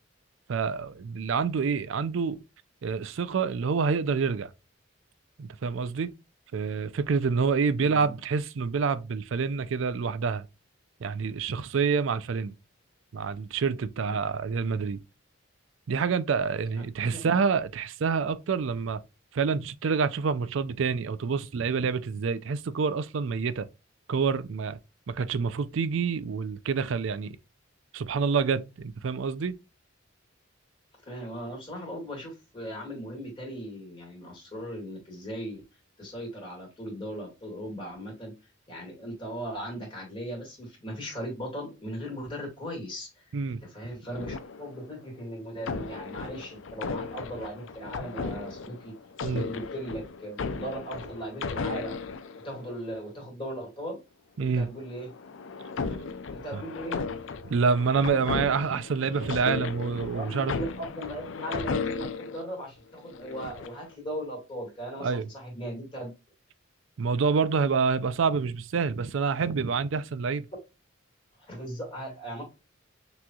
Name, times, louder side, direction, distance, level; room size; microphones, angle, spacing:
voice 1, 0.5-2.4 2.8-4.5 5.4-6.1 6.5-10.4 11.0-12.5 13.1-15.0 15.9-19.0 19.3-23.7 24.1-24.8 25.1-27.4 27.9-29.6 43.3-43.6 49.2-49.4 54.4-54.7 56.5-56.6 57.4-60.6 65.0-65.3 67.0-70.5, right 5 dB, 70° right, 0.4 m, -27 dB
voice 2, 16.7-17.4 31.1-35.6 36.0-43.3 43.6-48.9 49.3-51.9 52.4-54.0 54.4-55.1 56.3-57.0 60.1-66.1 71.5-72.5, right 1 dB, 25° left, 2.1 m, -38 dB
sound 1, 44.1-45.0 45.6-52.9 54.8-62.4 63.0-63.8, left 4 dB, 70° left, 0.4 m, -35 dB
6.0 x 3.1 x 2.3 m
head